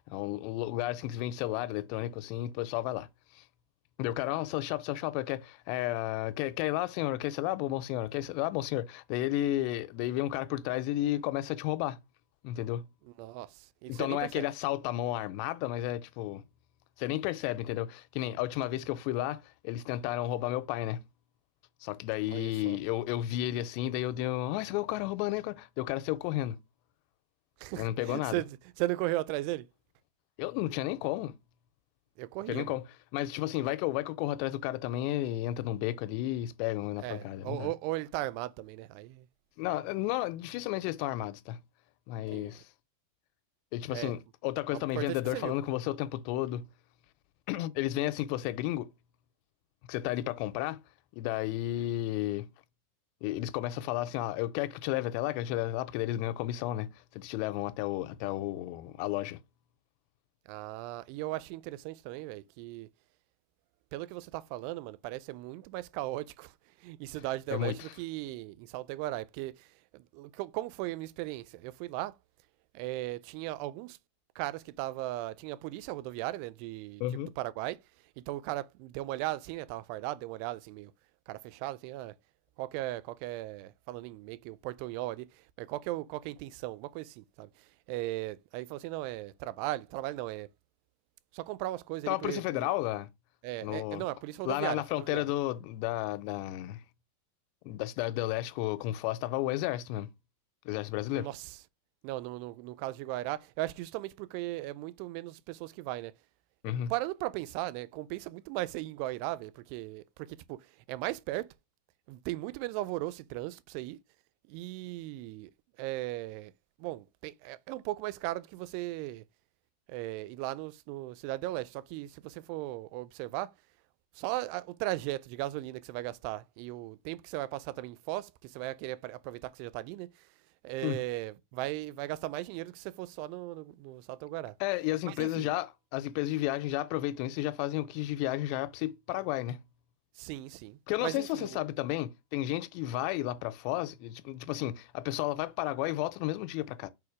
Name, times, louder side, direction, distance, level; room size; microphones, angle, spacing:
voice 1, 0.0-3.1 3.4-3.5 4.0-12.0 12.4-12.9 13.9-16.4 17.0-21.0 21.8-26.6 27.7-28.4 30.4-31.3 32.5-32.8 33.1-37.7 39.6-41.6 42.1-42.7 43.7-46.7 47.5-48.9 49.9-50.8 51.1-52.5 53.2-59.4 67.5-67.9 77.0-77.3 92.1-93.1 93.6-94.0 94.5-96.8 97.7-100.1 100.7-101.3 106.6-106.9 130.8-131.0 134.6-139.6 140.9-146.9, left 15 dB, 85° left, 2.7 m, -32 dB
voice 2, 13.2-14.5 22.3-22.8 27.6-29.7 32.2-32.8 37.0-39.3 42.3-42.5 43.9-44.1 44.7-45.6 60.5-62.9 63.9-66.5 66.8-69.7 69.9-72.2 72.7-74.0 74.4-77.0 77.4-77.8 78.3-80.9 81.3-82.1 82.6-87.5 87.9-90.5 91.3-92.7 93.4-95.3 101.1-101.6 102.0-106.1 106.9-110.6 110.9-111.5 112.1-114.0 114.5-115.5 115.8-116.5 116.8-119.2 119.9-123.5 124.2-130.1 130.6-134.6 135.1-135.5 140.2-141.6, right 17 dB, 85° right, 2.6 m, -37 dB
5.6 x 4.9 x 4.7 m
omnidirectional pair, 4.9 m